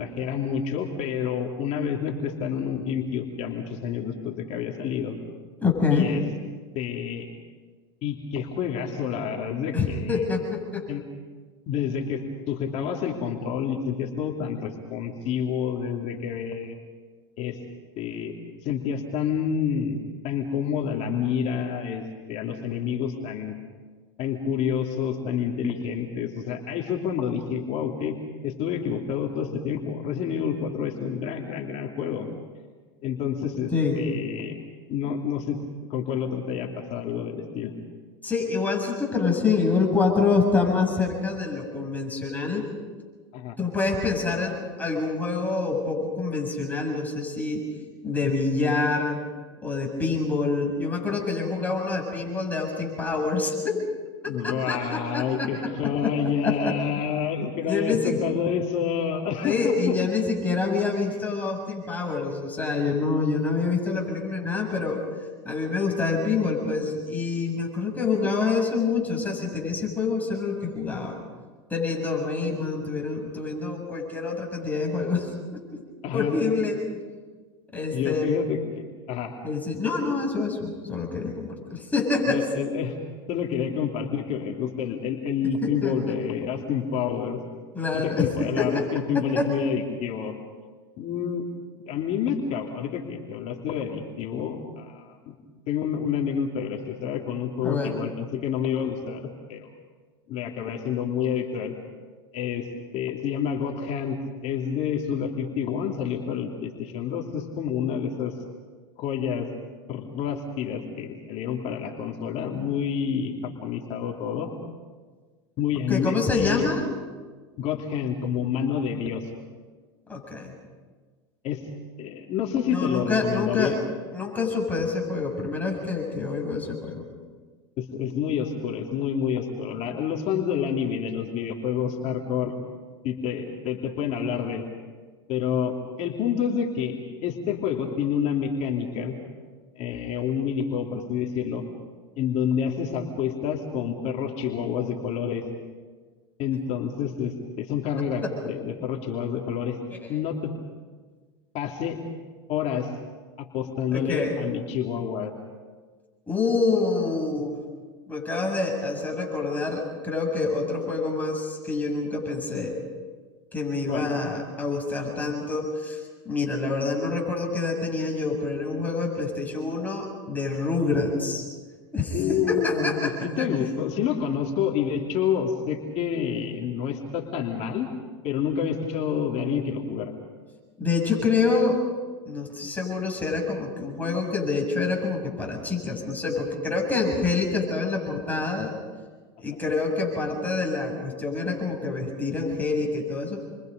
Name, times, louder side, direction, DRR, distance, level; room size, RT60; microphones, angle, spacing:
voice 1, 0.0-5.2 5.9-6.2 6.7-7.3 8.0-10.3 10.9-11.0 11.7-16.7 17.4-17.6 18.0-18.3 18.6-22.0 22.3-23.6 24.2-28.2 28.4-32.3 33.0-34.6 34.9-35.6 35.9-37.7 43.3-43.5 54.3-59.9 76.0-76.4 77.9-79.3 82.2-83.0 83.3-87.4 87.9-90.3 91.0-91.5 91.8-95.3 95.7-99.2 99.5-99.7 100.3-101.7 102.3-102.7 102.9-104.2 104.4-108.4 109.0-109.5 109.9-114.5 115.6-116.7 117.6-119.3 121.4-121.6 122.0-123.8 127.8-132.5 133.0-134.6 135.3-137.0 137.2-139.1 139.8-141.6 142.2-145.4 146.4-149.8 150.1-150.5 151.5-152.0 152.5-152.9 153.4-155.3 163.9-164.1 172.1-177.9 178.2-180.1, left 7 dB, 50° left, 1 dB, 3.2 m, -28 dB
voice 2, 5.6-6.1 9.7-10.8 33.7-34.0 38.2-42.7 43.6-47.6 48.0-49.2 49.6-53.7 54.2-55.7 56.0-56.1 56.4-56.7 57.7-58.2 59.4-65.0 65.4-71.2 71.7-75.8 76.1-76.8 77.7-78.3 79.4-82.4 85.8-86.2 87.7-88.7 89.3-89.5 97.6-97.9 115.9-116.8 120.1-120.5 122.7-123.7 124.1-127.0 149.9-150.2 153.9-154.3 156.3-157.6 158.1-162.8 163.5-171.4 171.9-173.5 180.8-181.8 182.3-188.7 189.4-193.4, left 4 dB, 10° left, 0 dB, 7.7 m, -26 dB
29.5 x 24.0 x 5.4 m, 1.4 s
hypercardioid pair, 100°, 15 cm